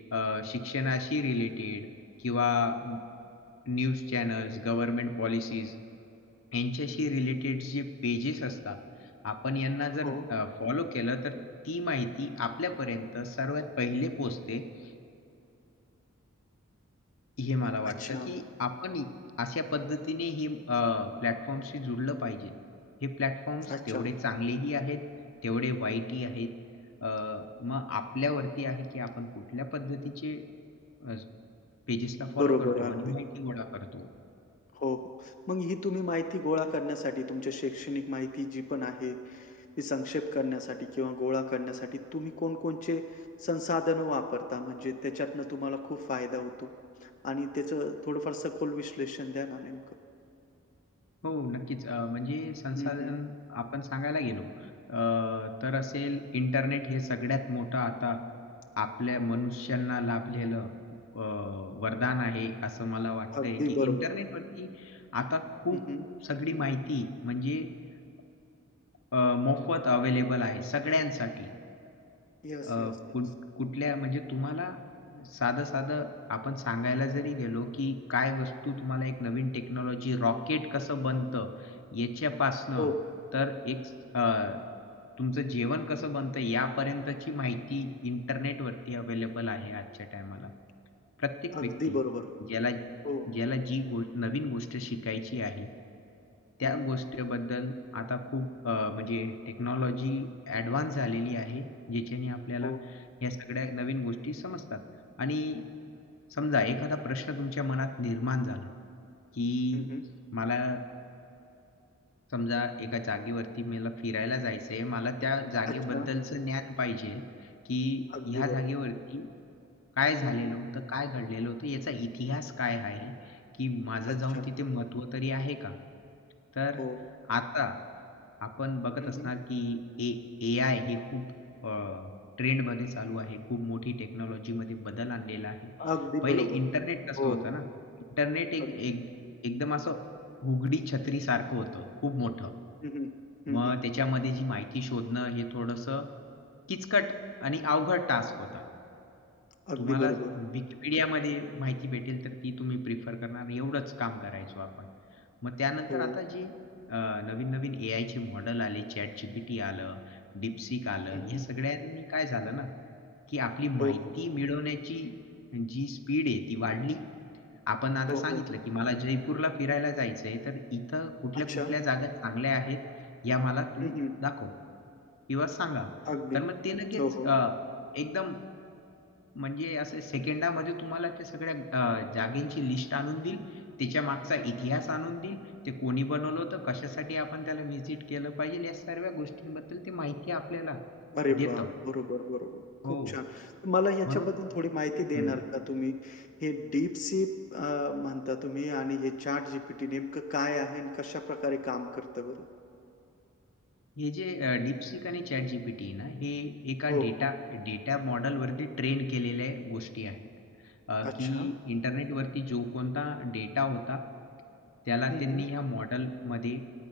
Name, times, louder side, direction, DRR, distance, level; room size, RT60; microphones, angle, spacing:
voice 1, 0.1-1.9 2.2-3.0 3.7-5.7 6.5-8.8 9.2-11.3 11.6-14.6 17.4-19.1 19.4-22.5 23.0-25.0 25.4-26.5 27.0-30.4 31.0-31.2 31.9-34.1 51.2-54.5 54.9-58.2 58.8-60.8 61.1-65.8 66.2-67.7 69.1-71.5 72.6-74.8 75.1-82.9 83.3-83.8 84.1-84.6 85.2-90.5 91.2-92.0 92.5-92.8 93.3-95.7 96.6-104.8 105.2-105.6 106.3-108.7 109.3-109.9 110.3-110.8 112.3-117.2 117.7-119.3 120.0-125.7 126.6-126.8 127.3-127.7 128.4-131.3 131.6-132.1 132.4-135.7 136.2-137.6 138.1-139.1 139.4-140.0 140.4-142.5 143.5-146.1 146.7-147.1 147.4-148.6 149.8-154.9 155.4-156.5 156.9-162.7 163.3-165.2 165.5-167.0 167.7-172.8 173.2-174.5 175.3-175.9 176.3-177.5 177.9-178.4 179.3-183.4 183.8-190.8 191.4-191.7 192.8-193.2 194.1-194.3 195.1-195.4 204.0-210.2 210.9-214.0 214.9-216.6, left 3 dB, 75° left, 9 dB, 0.8 m, -32 dB
voice 2, 23.7-24.0 32.3-33.1 34.7-46.7 47.0-49.8 52.7-53.1 63.3-64.1 65.7-66.0 72.4-72.9 82.8-83.0 91.5-92.3 93.0-93.3 96.6-96.8 102.6-102.8 109.7-110.0 115.7-116.1 118.1-118.7 120.2-120.5 124.1-124.5 126.8-127.0 129.0-129.3 135.8-136.6 137.2-137.5 138.6-138.8 142.8-143.1 143.5-143.8 149.7-150.3 155.9-156.2 161.1-161.4 163.8-164.1 168.1-168.4 171.3-171.7 173.8-174.1 176.1-176.4 177.0-177.3 191.1-202.5 206.9-207.3 211.0-211.5 215.1-215.4, left 3 dB, 40° left, 6 dB, 0.5 m, -32 dB
26.0 x 8.8 x 5.4 m, 2.7 s
head